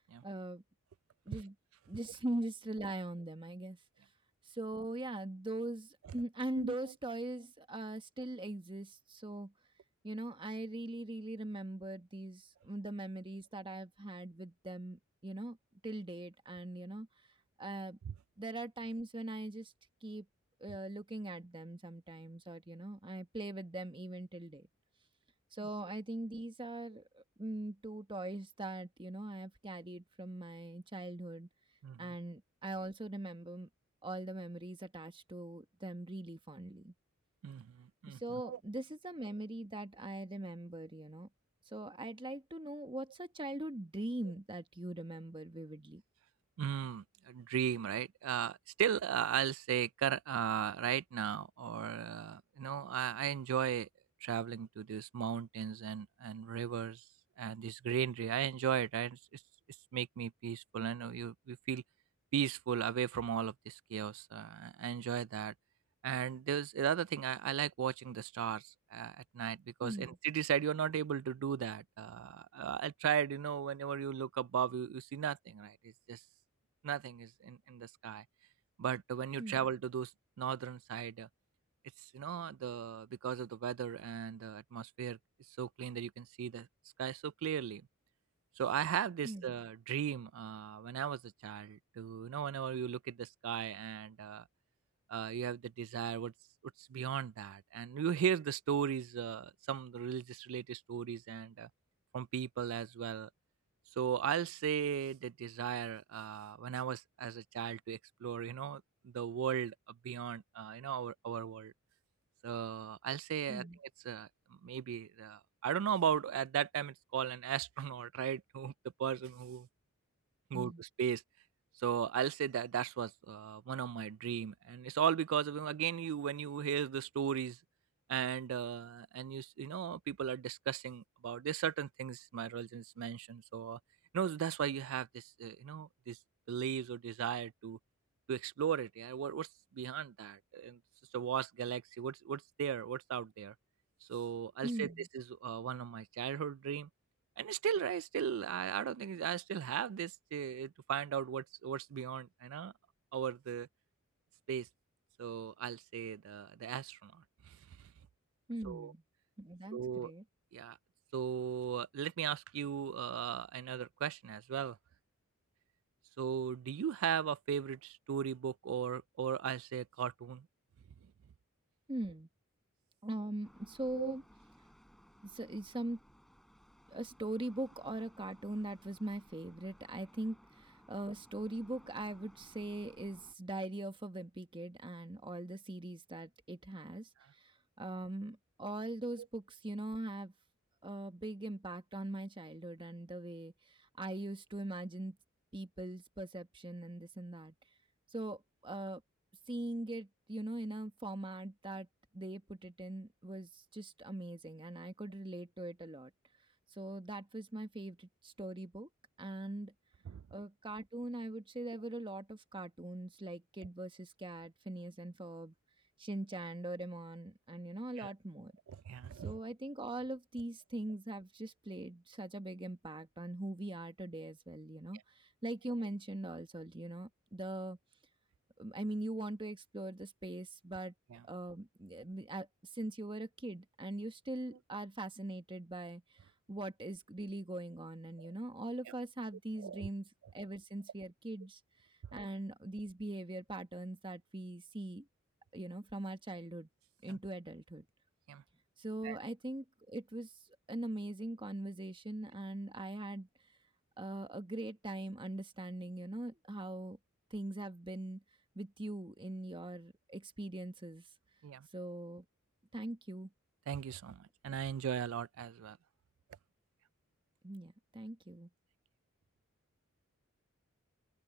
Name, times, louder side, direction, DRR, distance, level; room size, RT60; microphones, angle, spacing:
voice 1, 0.2-0.6 1.3-1.5 1.9-3.8 4.5-9.5 10.0-15.6 15.8-17.1 17.6-18.0 18.4-19.7 20.0-20.3 20.6-24.7 25.5-31.5 32.0-33.7 34.0-36.9 38.1-41.3 41.7-46.0 69.8-70.2 79.4-79.6 89.2-89.6 113.5-113.8 120.5-120.8 144.6-145.1 158.5-159.0 159.4-160.2 171.9-172.3 173.0-174.2 175.2-176.0 176.9-190.3 190.8-195.2 195.5-197.5 198.1-199.0 199.5-201.9 202.1-206.1 206.7-208.9 209.2-209.7 210.3-215.5 216.0-218.5 219.1-227.8 228.6-230.9 231.2-236.2 236.5-240.1 240.3-241.6 242.1-245.1 245.5-246.7 247.0-247.8 248.8-250.4 250.7-253.3 254.0-257.0 257.3-258.2 258.5-261.1 261.7-262.2 262.7-263.3 267.4-268.5, right 1 dB, 25° right, 1.3 m, -42 dB
voice 2, 37.4-38.6 46.6-53.9 54.2-57.0 57.4-59.4 59.9-61.8 62.3-65.5 66.0-76.2 76.8-78.2 78.8-80.1 80.4-81.3 82.0-85.2 85.6-86.7 87.0-87.8 88.6-94.4 95.1-96.3 96.8-101.7 102.1-103.3 104.0-111.7 112.4-113.7 114.1-118.7 119.0-119.7 120.5-121.2 121.8-127.6 128.1-133.8 134.1-136.2 136.5-137.8 138.3-140.8 141.1-143.5 144.1-146.9 147.4-152.7 153.1-153.7 154.5-154.7 155.2-157.6 158.6-158.9 159.7-160.1 160.5-160.8 161.1-164.8 166.2-170.5 173.9-174.1 210.1-210.2 218.0-218.1 218.9-219.3 231.1-231.2 239.6-239.9 242.1-242.2 248.3-248.4 249.0-249.2 261.4-261.7 263.7-265.8, right 8 dB, 70° right, 0.3 m, -37 dB
sound 1, 173.4-183.3, equal, ahead, 7.6 m, -62 dB
open air
head